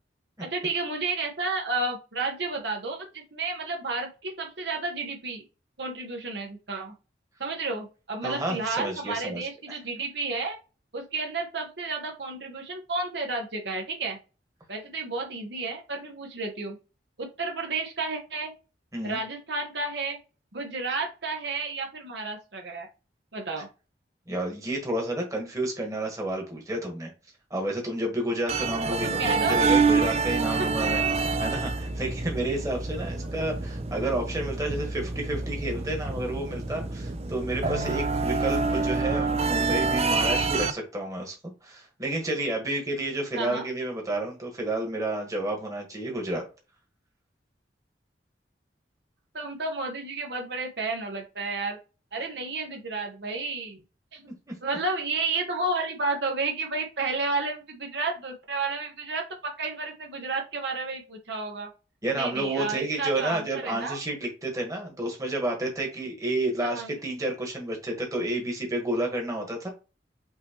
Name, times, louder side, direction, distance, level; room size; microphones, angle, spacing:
voice 1, 0.4-5.4 5.8-6.9 7.4-10.6 10.9-14.2 14.7-16.8 17.2-18.5 19.0-20.2 20.5-22.9 23.3-23.7 29.0-29.6 30.5-30.7 43.3-43.7 49.3-51.8 52.1-53.8 54.1-54.2 54.6-61.7 62.1-64.0 66.6-67.0, right 3 dB, 70° right, 1.1 m, -31 dB
voice 2, 8.2-9.8 18.9-19.2 24.3-27.1 27.5-41.3 41.6-46.4 54.5-54.6 62.0-69.7, right 1 dB, 20° right, 1.4 m, -30 dB
sound 1, 28.5-40.7, right 4 dB, 35° right, 0.5 m, -27 dB
5.9 x 2.9 x 3.0 m
head